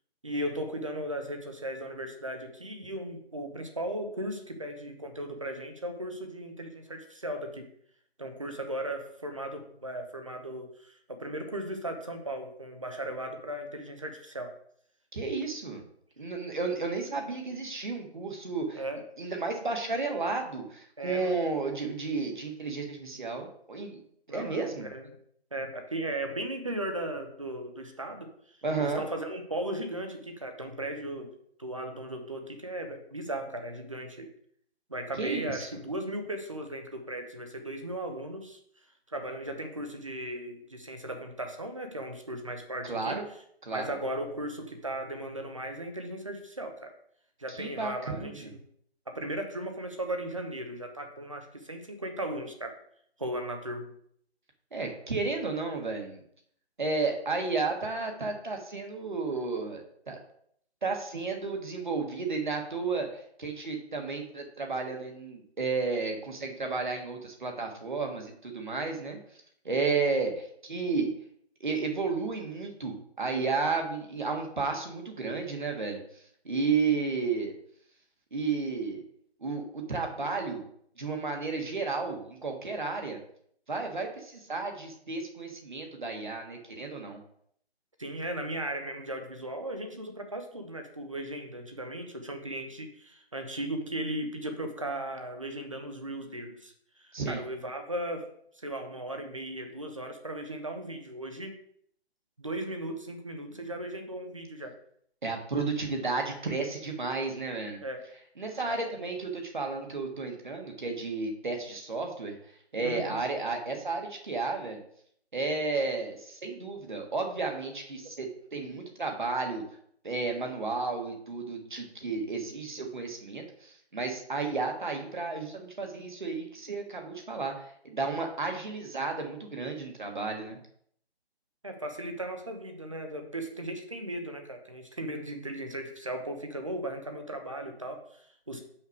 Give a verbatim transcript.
E eu estou cuidando das redes sociais da universidade aqui, e o, o principal curso que pede conteúdo para a gente é o curso de inteligência artificial daqui. Então, o curso agora formado, é, formado, é o primeiro curso do estado de São Paulo, com bacharelado para inteligência artificial. Que isso? N- Eu, eu nem sabia que existia um curso, É, ainda mais bacharelado, é, com, de, de, de inteligência artificial. Oi, é aham, mesmo? é, é, aqui é bem no interior da- do, do estado. Eles estão Aham. fazendo um polo gigante aqui, cara. Tem um prédio do lado de onde eu tô aqui que é bizarro, cara, é gigante. Vai Que caber, acho que isso? duas mil pessoas dentro do prédio. Vai ser dois mil alunos trabalhando. Já tem curso de, de ciência da computação, né? Que é um dos cursos mais fortes aqui. Claro, Mas claro. agora o curso que está demandando mais é inteligência artificial, cara. Já Que tem a, a bacana. gente. A primeira turma começou agora em janeiro. Já tá com acho que cento e cinquenta alunos, cara, rolando na turma. É, querendo ou não, velho, é, a I A tá, tá, tá sendo tá, tá sendo desenvolvida e na toa que a gente também tá trabalhando em, é, consegue trabalhar em outras plataformas e tudo mais, né? É, que e- evolui muito a I A em- a um passo muito grande, né, velho? E e o, o trabalho, de uma maneira geral, em qualquer área, vai, vai precisar de ter esse conhecimento da I A, né? Querendo ou não. Sim, é, na minha área mesmo de audiovisual, a gente usa pra quase tudo, né? Tipo, legenda. Antigamente, eu tinha um cliente antigo que ele pedia pra eu ficar legendando os reels deles. Cara, eu Sim. levava, sei lá, uma hora e meia, duas horas pra legendar um vídeo. Hoje, dois minutos, cinco minutos, você já legendou um vídeo já. É, a produtividade cresce demais, né, velho? É. Nessa área também que eu tô te falando que eu tô entrando, que é de teste de software, é, a Uhum. área, a- essa área de Q A, velho, é sem dúvida. Obviamente que você tem muito trabalho é, manual e tudo de que exige seu conhecimento, mas a I A tá aí para justamente fazer isso aí que você acabou de falar, dar uma agilizada muito grande no trabalho, né? É, facilitar a nossa vida, né? A pessoa- Tem gente que tem medo, né, cara? Tem gente que tem medo de inteligência artificial, o povo fica, ô, vai arrancar meu trabalho e tal. Os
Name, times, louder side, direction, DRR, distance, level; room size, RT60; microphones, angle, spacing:
voice 1, 0.2-7.7 8.2-14.6 18.7-19.1 21.0-21.3 24.3-25.1 25.5-28.3 28.8-31.3 31.6-34.3 34.9-38.6 39.1-43.2 43.7-46.9 47.4-48.6 49.1-52.8 53.2-53.8 88.0-101.6 102.4-104.8 107.8-108.1 108.6-108.8 112.8-113.2 118.7-118.8 131.6-138.6, right 1 dB, 30° right, 5 dB, 0.9 m, -37 dB
voice 2, 15.1-15.8 16.2-18.8 19.2-24.0 24.3-24.9 28.6-29.0 35.2-35.7 42.9-43.2 43.6-43.9 47.5-48.5 54.7-56.2 56.8-60.2 60.8-69.2 69.6-71.1 71.6-76.0 76.4-77.5 78.3-79.0 79.4-80.7 81.0-83.2 83.7-87.2 97.1-97.4 105.2-107.8 108.4-112.4 112.7-114.8 115.3-119.6 120.0-130.6, right 4 dB, 45° right, 2 dB, 1.7 m, -32 dB
6.5 x 5.9 x 4.6 m, 0.66 s
figure-of-eight pair, 180°, 33 cm